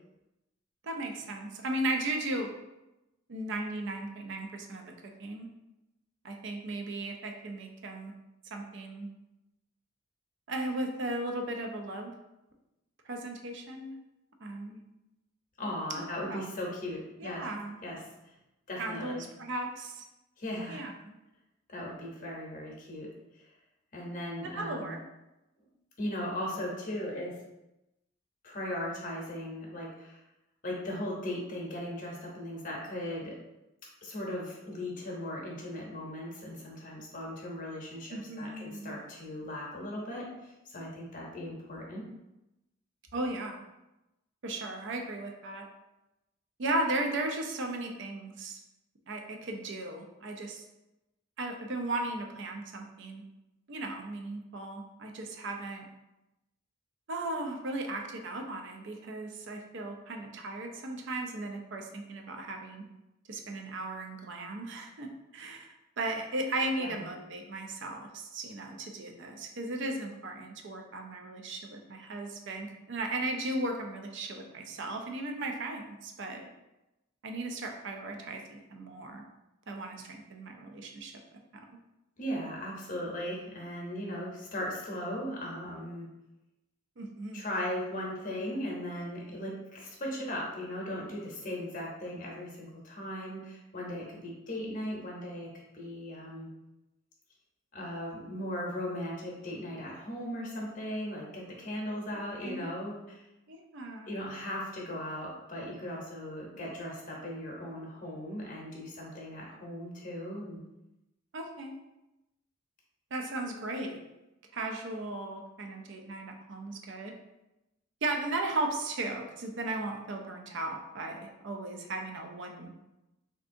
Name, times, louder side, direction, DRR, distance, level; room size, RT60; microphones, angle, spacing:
voice 1, 0.8-2.5 3.3-4.9 5.2-5.5 6.2-8.1 8.5-9.1 10.5-12.1 13.1-13.9 14.4-14.8 15.9-16.5 17.2-17.8 18.8-20.0 20.7-21.1 24.6-25.0 38.1-39.0 43.1-43.6 44.4-45.7 46.6-48.6 49.1-50.6 51.4-53.2 53.7-55.9 57.1-62.8 63.3-65.7 66.0-76.5 77.2-79.2 79.7-81.1 81.5-81.8 87.0-87.4 102.4-102.7 103.5-104.1 111.3-111.7 113.1-114.0 114.5-117.1 118.0-122.8, right 2 dB, 60° right, 3 dB, 0.4 m, -36 dB
voice 2, 15.6-17.5 17.8-18.0 18.7-19.2 20.4-20.8 21.7-23.5 23.9-24.9 26.0-27.4 28.4-30.2 30.6-33.4 34.0-42.1 66.8-67.0 82.2-86.1 87.3-96.5 97.7-103.2 104.1-110.6, left 1 dB, 40° left, -3 dB, 0.8 m, -38 dB
3.3 x 2.6 x 2.6 m, 0.95 s
head